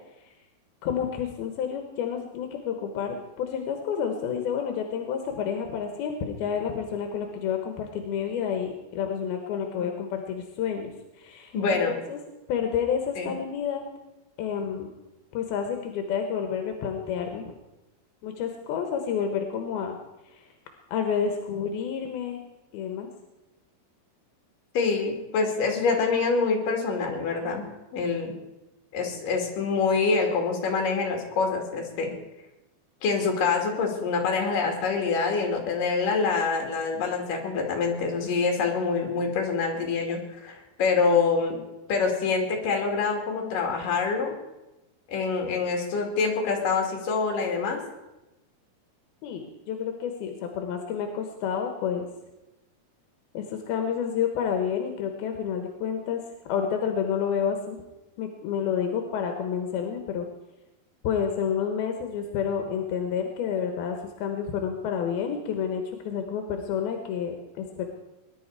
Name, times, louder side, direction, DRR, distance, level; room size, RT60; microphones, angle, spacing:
voice 1, 0.8-10.9 11.2-11.5 11.9-12.2 12.5-13.8 14.4-14.9 15.3-17.5 18.2-20.0 20.3-20.5 20.9-22.4 22.7-23.1 49.2-52.1 53.3-57.8 58.2-60.3 61.0-67.9, left 7 dB, 85° left, 4 dB, 3.0 m, -29 dB
voice 2, 11.5-11.9 13.2-13.3 24.7-27.7 27.9-28.3 28.9-32.1 33.0-41.6 41.9-44.4 45.1-47.8, left 4 dB, 65° left, 2 dB, 3.9 m, -26 dB
20.5 x 11.0 x 4.7 m, 1.0 s
omnidirectional pair, 4.3 m